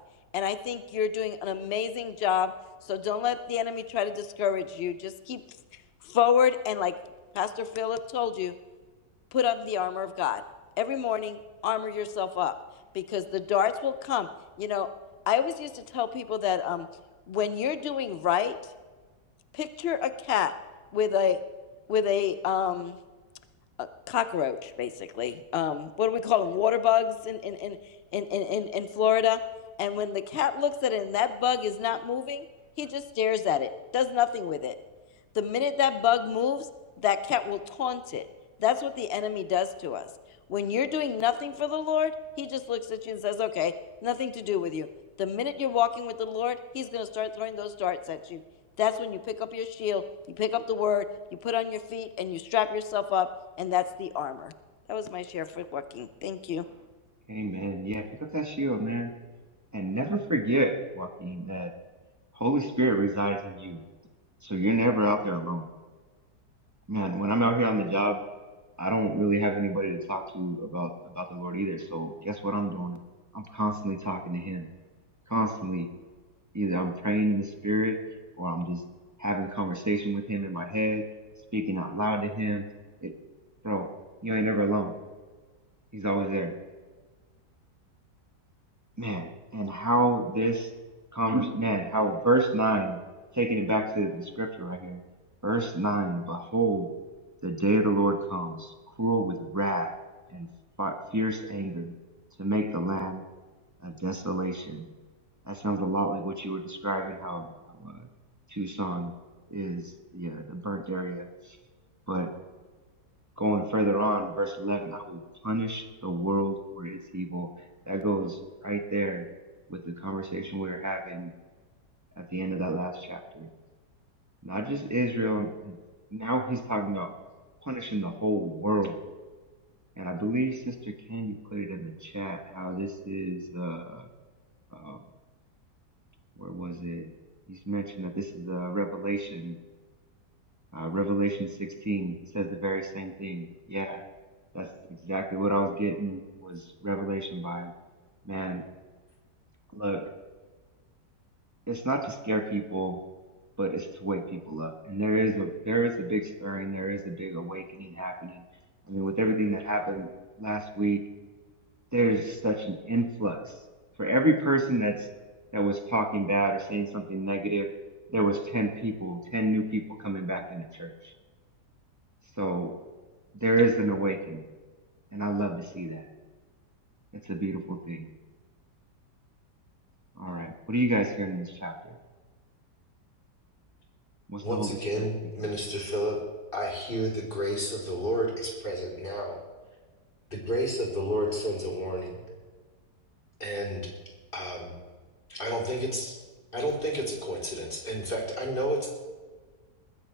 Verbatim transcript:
And I think you're doing an amazing job. So don't let the enemy try to discourage you. Just keep forward. And like Pastor Philip told you, put on the armor of God. Every morning, armor yourself up, because the darts will come. You know, I always used to tell people that um, when you're doing right, picture a cat with a with a, um, a cockroach, basically. Um, what do we call them? Water bugs in in, in, in, in in Florida. And when the cat looks at it and that bug is not moving, he just stares at it, does nothing with it. The minute that bug moves, that cat will taunt it. That's what the enemy does to us. When you're doing nothing for the Lord, he just looks at you and says, okay, nothing to do with you. The minute you're walking with the Lord, he's going to start throwing those darts at you. That's when you pick up your shield, you pick up the word, you put on your feet, and you strap yourself up, and that's the armor. That was my share for Joaquin. Thank you. Amen. Yeah, pick up that shield, man. And never forget, Joaquin, that Holy Spirit resides in you. So you're never out there alone. Man, when I'm out here on the job, I don't really have anybody to talk to about, about the Lord either. So guess what I'm doing? I'm constantly talking to him. Constantly. Either I'm praying in the Spirit, or I'm just having a conversation with him in my head, speaking out loud to him. It, bro, you ain't never alone. He's always there. Man, and how this conversation, man, how verse nine, taking it back to the scripture right here. Verse nine, behold, the day of the Lord comes, cruel with wrath and fierce anger, to make the land a desolation. That sounds a lot like what you were describing, how uh, Tucson is yeah, the burnt area. But going further on, verse eleven, I will punish the world for its evil. That goes right there with the conversation we were having at the end of that last chapter. Not just Israel, now he's talking about punishing the whole world. And I believe Sister Candy put it in the chat how this is, uh, uh, where was it? He's mentioned that this is uh, Revelation, uh, Revelation sixteen. It says the very same thing. Yeah, that's exactly what I was getting, was Revelation by, man, look, it's not to scare people, but it's to wake people up. And there is a there is a big stirring, there is a big awakening happening. I mean, with everything that happened last week, there's such an influx. For every person that's that was talking bad or saying something negative, there was ten people, ten new people coming back into church. So there is an awakening, and I love to see that. It's a beautiful thing. All right, what are you guys hearing in this chapter? What's Once again, Minister Philip, I hear the grace of the Lord is present now. The grace of the Lord sends a warning, and um, I don't think it's I don't think it's a coincidence. In fact, I know it's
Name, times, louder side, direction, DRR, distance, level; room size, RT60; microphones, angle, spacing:
voice 1, 0.3-2.5 2.9-5.4 6.1-6.9 7.3-8.5 9.3-10.4 10.8-12.5 12.9-14.3 14.6-14.9 15.3-16.9 17.3-18.6 19.5-20.5 20.9-21.4 21.9-23.0 23.8-27.8 28.1-29.4 29.8-32.5 32.8-34.7 35.3-36.7 37.0-38.2 38.6-40.1 40.5-42.1 42.4-43.7 44.0-44.9 45.2-48.4 48.8-50.0 50.3-51.0 51.4-53.3 53.6-54.5 54.9-56.6, left 9 dB, 65° left, 12 dB, 0.6 m, -28 dB
voice 2, 57.3-59.1 59.7-61.7 62.3-63.8 64.4-65.7 66.9-68.2 68.8-73.0 73.3-74.7 75.3-75.9 76.5-78.0 78.4-78.8 79.2-81.1 81.5-82.7 83.0-83.2 83.6-83.9 84.2-84.9 85.9-86.5 89.0-90.7 91.1-93.0 93.3-95.0 95.4-96.9 97.4-100.0 100.3-100.5 100.8-101.9 102.4-103.2 103.8-104.9 105.5-107.5 107.8-108.1 108.5-109.1 109.5-111.6 112.1-112.3 113.4-117.5 117.9-119.3 119.7-121.3 122.2-123.5 124.4-125.8 126.1-127.1 127.6-129.0 130.0-134.1 134.7-135.0 136.4-137.1 137.5-139.6 140.7-144.1 144.5-144.7 145.0-147.7 148.2-148.6 149.7-150.1 151.7-153.0 153.6-158.4 158.9-160.1 160.4-161.0 161.9-163.5 164.0-165.1 165.5-167.7 168.1-171.1 172.4-172.8 173.4-174.4 175.1-176.1 177.2-178.1 180.2-182.0 184.3-185.1, right 1 dB, 15° right, 5 dB, 0.9 m, -29 dB
voice 3, 184.4-186.2 186.5-189.4 190.3-192.2 193.4-193.9 194.3-194.7 195.3-196.2 196.5-198.9, equal, 30° left, -3 dB, 4.1 m, -31 dB
20.5 x 15.0 x 3.4 m, 1.3 s
omnidirectional pair, 1.8 m